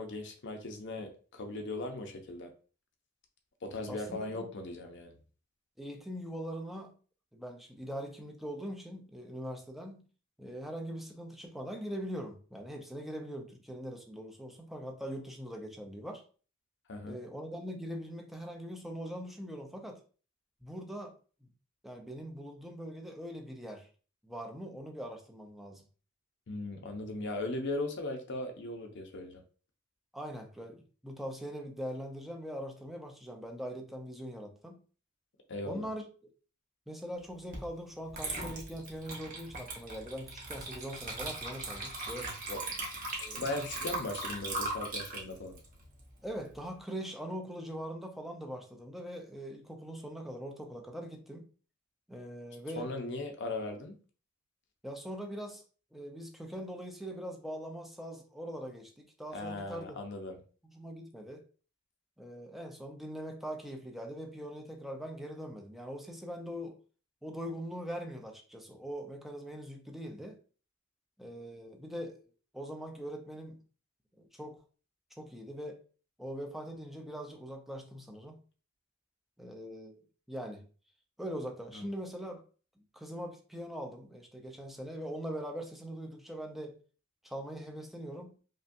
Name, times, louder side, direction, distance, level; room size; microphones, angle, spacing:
voice 1, 0.0-2.5 3.6-5.2 16.9-17.2 26.5-29.4 35.5-35.9 42.5-42.6 43.2-45.6 52.8-53.9 59.3-60.4 81.7-81.9, left 2 dB, 60° left, 0.7 m, -38 dB
voice 2, 3.9-4.5 5.8-6.9 7.3-10.0 10.4-16.2 17.0-20.0 20.6-21.2 21.4-21.5 21.8-23.9 24.2-25.8 30.1-34.8 35.6-36.0 36.9-42.3 43.2-43.5 43.8-43.9 46.2-51.5 52.1-52.9 54.8-55.6 55.9-60.0 60.6-61.4 62.2-66.8 67.2-70.4 71.2-72.2 72.5-73.6 74.2-74.6 75.2-75.8 76.2-78.4 79.4-79.9 80.3-80.6 81.2-82.4 82.9-86.8 87.2-88.4, equal, ahead, 0.6 m, -42 dB
Water / Liquid, 37.5-37.7 38.1-46.6, right 2 dB, 40° right, 1.1 m, -39 dB
5.2 x 2.2 x 2.6 m
head